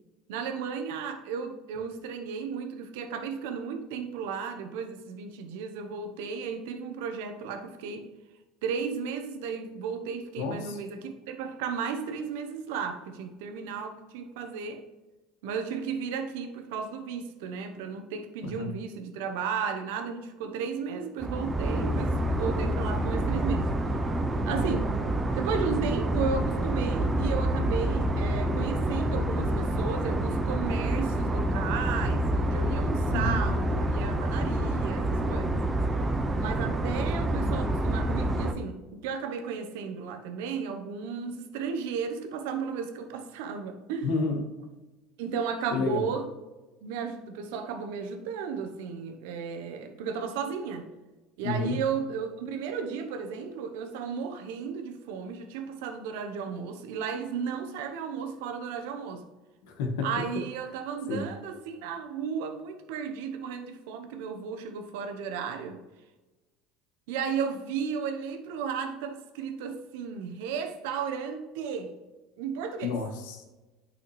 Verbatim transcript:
Na Alemanha, eu, eu estranhei muito, que eu fiquei, acabei ficando muito tempo lá, depois desses vinte dias eu voltei, aí teve um projeto lá que eu fiquei três meses, daí voltei e fiquei mais um Nossa. mês aqui, dei para ficar mais três meses lá, porque tinha que terminar o que tinha que fazer, mas eu tive que vir aqui por causa do visto, né, para não ter que pedir um Uhum. visto de trabalho, nada, a gente ficou três meses, depois voltei, depois voltei para lá com mais três meses. Assim, depois de um tempo eu acostumei e eu acabei é, conhecendo algumas pessoas, alguns comércios locais, onde eu ia almoçar, onde eu ia à padaria, essas coisas. Mas até o pessoal acostumar comigo, e assim, que eu acabei conhecendo lá também, alguns estrangeiros que passavam pelo mesmo que eu passava. Então Que legal. acabou, me aju- o pessoal acabou me ajudando, assim, é, porque eu tava sozinha. E aí Uhum. eu, eu- no primeiro dia, por exemplo, eu estava morrendo de fome, já tinha passado do horário de almoço, e lá eles não servem almoço fora do horário de almoço. Aí eu tava andando Sim. assim na rua, muito perdida, morrendo de fome, porque meu voo chegou fora de horário. E aí eu vi, eu olhei pro lado e tava escrito assim, restaurante, em português. Nossa.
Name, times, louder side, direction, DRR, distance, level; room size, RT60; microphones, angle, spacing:
voice 1, 0.3-8.1 8.6-14.8 15.4-23.7 24.4-24.9 25.3-35.6 36.4-44.1 45.2-46.3 46.8-50.9 51.4-59.3 60.0-65.8 67.1-71.9 72.4-72.9, right 6 dB, 80° right, 6 dB, 0.9 m, -34 dB
voice 2, 10.4-10.8 18.4-18.7 24.5-24.7 33.1-33.4 44.0-44.6 45.7-46.0 51.4-51.8 59.6-60.2 61.1-61.3 72.8-73.6, left 3 dB, 80° left, 4 dB, 1.3 m, -30 dB
sound 1, 21.2-38.5, right 1 dB, 15° right, 0.6 m, -27 dB
8.5 x 5.7 x 3.2 m, 1.2 s
supercardioid pair, 110°, 0 cm